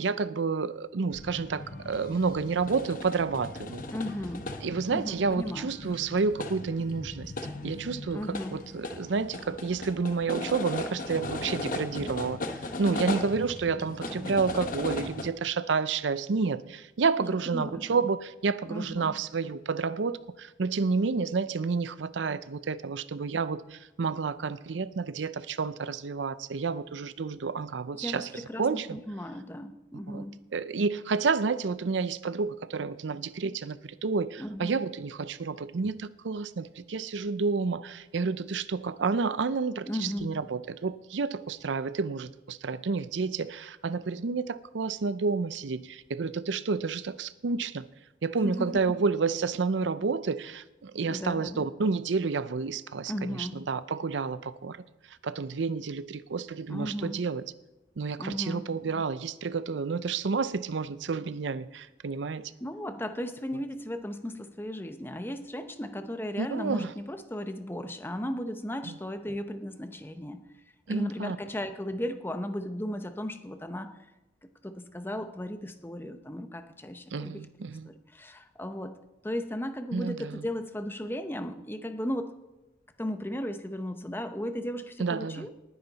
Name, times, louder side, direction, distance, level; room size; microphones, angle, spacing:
voice 1, 0.0-3.9 4.6-7.3 7.6-29.0 30.1-30.2 30.5-47.9 48.2-54.8 55.1-57.4 58.0-62.5 63.5-63.6 66.4-66.9 68.9-69.0 70.9-71.4 77.1-77.9 79.9-80.5 85.0-85.5, right 4 dB, 90° right, 0.5 m, -30 dB
Prominent Snares, 1.1-15.3, left 2 dB, 45° left, 0.9 m, -38 dB
voice 2, 3.9-4.5 4.9-5.7 8.1-8.6 12.9-13.3 17.2-17.3 17.5-18.0 18.7-19.1 27.9-30.4 34.4-34.8 39.9-40.4 48.4-48.7 51.1-51.6 53.1-53.6 56.7-57.2 58.2-58.7 62.6-70.4 70.9-73.9 74.6-77.4 77.8-79.0 79.2-82.4 83.0-85.5, equal, 10° left, 0.7 m, -35 dB
19.5 x 9.9 x 4.1 m
head